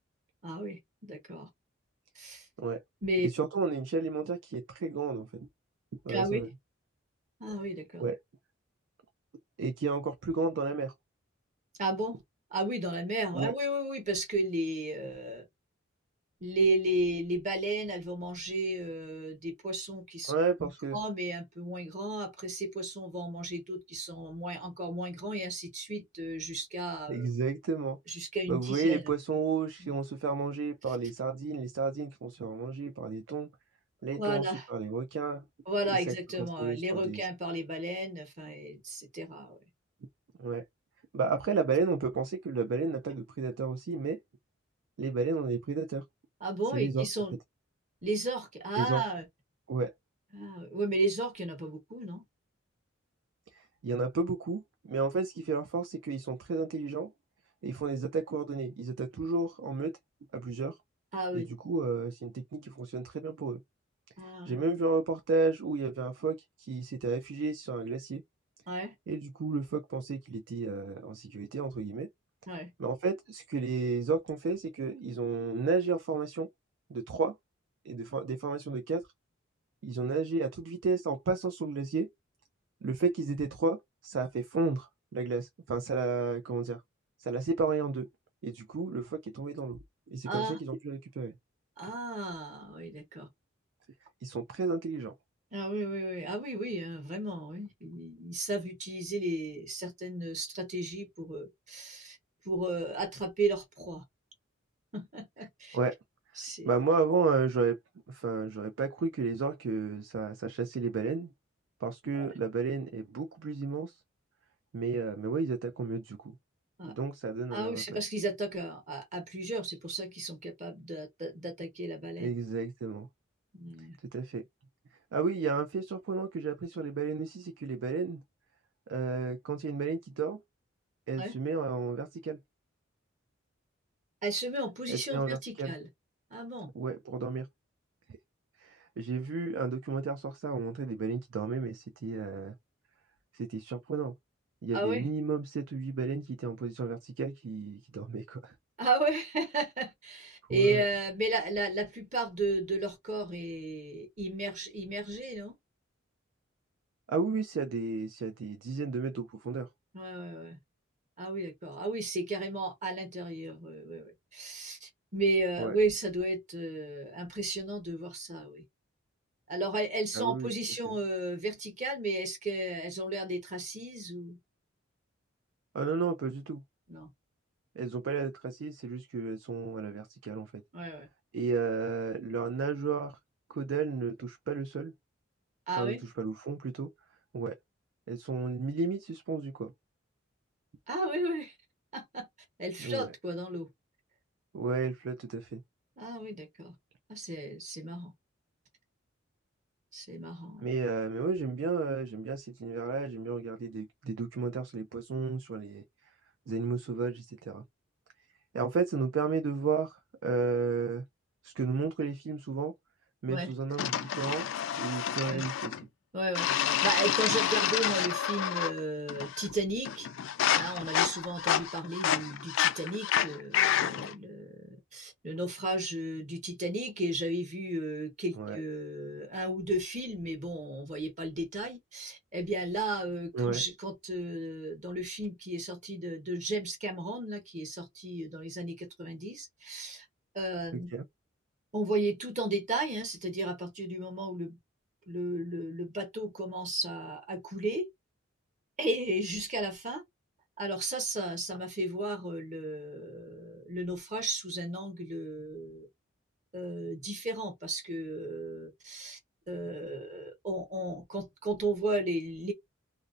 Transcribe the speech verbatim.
Ah oui, d'accord. Ouais et Mais surtout, on a une chaîne alimentaire qui est très grande, en fait, dans la Ah oui? zone. Ah oui, d'accord. Ouais et qui est encore plus grande dans la mer. Ah bon? Ah oui, dans la mer. Ah Ouais. oui, oui, oui, parce que les, heu, les les les baleines, elles vont manger, heu, des poissons qui sont Ouais, parce que grands, mais un peu moins grands. Après, ces poissons vont en manger d'autres qui sont moins encore moins grands et ainsi de suite, heu, jusqu'à, heu, Exactement. jusqu'à Bah, une vous voyez les dizaine. poissons rouges qui vont se faire manger par les sardines, les sardines qui vont se faire manger par les thons, les thons Voilà. ensuite par les requins et Voilà, ça peut exactement, heu, continuer les sur des requins par les baleines, enfin et cetera, ouais. Ouais. Bah, après la baleine, on peut penser que la baleine n'a pas de prédateurs aussi, mais les baleines ont des prédateurs. Ah bon? C'est Et les qui orques, en sont fait. les orques? Les orques. Ah! Ouais. Ah, ouais, mais les orques, il y en a pas beaucoup, non? Il y en a pas beaucoup, mais en fait, ce qui fait leur force, c'est qu'ils sont très intelligents et ils font des attaques coordonnées. Ils attaquent toujours en meute, à plusieurs Ah et oui. du coup, heu, c'est une technique qui fonctionne très bien pour eux. J'ai Ah. même vu un reportage où il y avait un phoque qui s'était réfugié sur un glacier Ouais. et du coup, le phoque pensait qu'il était, heu, «en sécurité» entre guillemets, Ouais. mais en fait, ce que les orques ont fait, c'est qu'ils ont nagé en formation de trois et de for des formations de quatre. Ils ont nagé à toute vitesse en passant sous le glacier. Le fait qu'ils étaient trois, ça a fait fondre la glace. Enfin, ça l'a comment dire? Ça l'a séparé en deux et du coup, le phoque est tombé dans l'eau et c'est comme ça Ah! qu'ils ont pu le récupérer. Ah! Oui, d'accord. Ils sont très intelligents. Ah oui, oui, oui. Ah oui, oui, hein, vraiment, oui. Ils ils savent utiliser les certaines stratégies pour, heu, pour, heu, attraper leur proie. Ouais. C'est Bah, moi avant, heu, j'aurais enfin, j'aurais pas cru que les orques, heu, ça ça chassait les baleines parce que Ouais. la baleine est beaucoup plus immense, mais heu, mais ouais, ils attaquent en meute du coup, Ah. donc ça donne un Ah oui, c'est parce avantage. qu'ils attaquent à à à plusieurs, c'est pour ça qu'ils sont capables d'atta d'attaquer la baleine. Exactement, Ouais. tout à fait. Ah oui, il y a un fait surprenant que j'ai appris sur les baleines aussi, c'est que les baleines, heu, quand il y a une baleine qui dort, elle se Ouais. met en verticale. Elle se met en Elle se met position en verticale. verticale. Ah bon? Ouais, pour dormir. J'ai vu un documentaire sur ça, on montrait des baleines qui dormaient, mais c'était, heu, c'était surprenant. Il y Ah avait ouais? minimum sept ou huit baleines qui étaient en position verticale qui qui dormaient, quoi. Ah ouais? Ouais, Et ouais. heu, mais la la la plupart de de leur corps est immerge immergé, non? Ah oui, oui, c'est à des c'est à des dizaines de mètres de profondeur. Ouais, ouais, ouais. Ah oui, d'accord. Ah oui, c'est carrément à l'intérieur, ouais, ouais, ouais. Mais heu, Ouais. oui, ça doit être, heu, impressionnant de voir ça, oui. Alors elles elles Ah sont en oui, oui, tout à fait. position, heu, verticale, mais est-ce qu'elles ont l'air d'être assises ou Ah non, non, pas du tout. non? Elles ont pas l'air d'être assises, c'est juste qu'elles sont à la verticale, en fait Ouais, ouais. et heu, leurs nageoires caudales ne touchent pas le sol, Ah enfin ne oui? touchent pas le fond plutôt. Ouais. Elles sont mi limite suspendues, quoi. Ah oui, oui. Elles Ouais. flottent quoi dans l'eau? Ouais, elles flottent, tout à fait. Ah oui, d'accord. Ah c'est c'est marrant. C'est marrant. Mais heu, mais ouais, j'aime bien, heu, j'aime bien cet univers-là, j'aime bien regarder des des documentaires sur les poissons, sur les animaux sauvages et cetera et en fait, ça nous permet de voir, heu, ce que nous montrent les films souvent, mais Ouais. sous un angle différent et plus Ouais. réaliste aussi. Ouais, ouais. Bah et quand j'ai regardé moi le film, heu, Titanic, hein, on avait souvent entendu parler du du Titanic, heu, le le naufrage, heu, du Titanic et j'avais vu, heu, Ouais, quelques un ou deux films, mais bon, on voyait pas le détail. Et bien là, heu, quand ouais, j'ai quand, heu, dans le film qui est sorti de de James Cameron là, qui est sorti dans les années quatre-vingt-dix, hem OK, on voyait tout en détail, hein, c'est-à-dire à partir du moment où le le le le bateau commence à à couler et jusqu'à la fin. Alors ça ça ça m'a fait voir, heu, le le naufrage sous un angle, heu heu, différent parce que, heu on on quand quand on voit les les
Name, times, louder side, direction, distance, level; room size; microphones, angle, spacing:
voice 1, 0.4-1.5 2.2-2.5 3.0-3.3 6.1-6.4 7.4-8.0 11.8-12.2 12.5-15.5 16.4-20.3 20.6-27.3 28.1-29.1 34.1-34.6 35.7-39.6 46.4-47.3 48.0-49.2 50.3-52.2 61.1-61.5 64.2-64.6 68.7-68.9 72.5-72.7 90.3-90.6 91.8-93.3 95.5-102.2 102.4-104.0 104.9-105.8 106.4-106.7 112.1-112.3 116.8-116.9 117.5-122.3 123.5-124.0 131.2-131.3 134.2-135.9 136.3-136.7 144.7-145.1 148.8-155.6 159.9-160.6 161.2-168.6 169.5-174.4 176.9-177.1 180.7-181.1 185.7-186.0 190.9-191.5 191.9-192.3 192.6-193.7 196.0-196.7 197.1-198.1 199.9-200.7 213.3-213.5 215.3-215.4 216.1-220.1 220.5-240.0 240.3-240.9 241.7-244.6 245.1-247.9 248.8-250.0 250.6-255.9 256.5-259.2 259.5-262.5, right 2 dB, 40° right, 0.9 m, -34 dB
voice 2, 3.2-5.5 6.0-6.5 8.0-8.2 9.6-10.9 13.3-13.5 20.2-21.0 27.1-28.0 28.5-33.5 34.0-35.4 35.9-37.2 40.4-40.6 41.1-44.2 45.0-46.0 46.7-47.1 48.8-49.0 49.7-49.9 53.6-57.1 57.6-59.9 60.3-60.7 61.3-63.6 64.4-68.2 69.1-72.1 72.8-76.5 76.9-77.3 77.9-79.0 79.8-82.1 82.8-86.8 87.2-88.1 88.4-89.8 90.1-91.3 94.2-95.1 105.7-106.0 106.6-107.8 108.1-111.3 111.8-114.0 114.7-116.3 116.8-118.0 122.2-123.1 124.1-124.4 125.1-128.2 128.9-130.4 131.1-132.4 134.9-135.7 136.7-137.5 138.6-142.5 143.3-144.1 144.6-148.5 150.5-150.8 157.1-159.7 165.6-165.7 170.1-170.5 170.9-171.0 175.7-176.6 177.8-180.6 181.3-183.2 183.5-184.9 185.8-186.9 187.3-187.6 188.1-189.7 192.8-193.1 194.5-195.6 200.6-205.8 206.5-207.6 208.5-211.0 211.4-212.7 213.2-214.5 214.8-215.7 228.4-228.6 233.3-233.6 240.7-241.0, right 4 dB, 70° right, 0.4 m, -32 dB
sound 1, 213.8-215.8 216.4-218.8 219.1-219.5 219.9-224.1, left 10 dB, 70° left, 0.3 m, -29 dB
2.5 x 2.0 x 2.4 m
head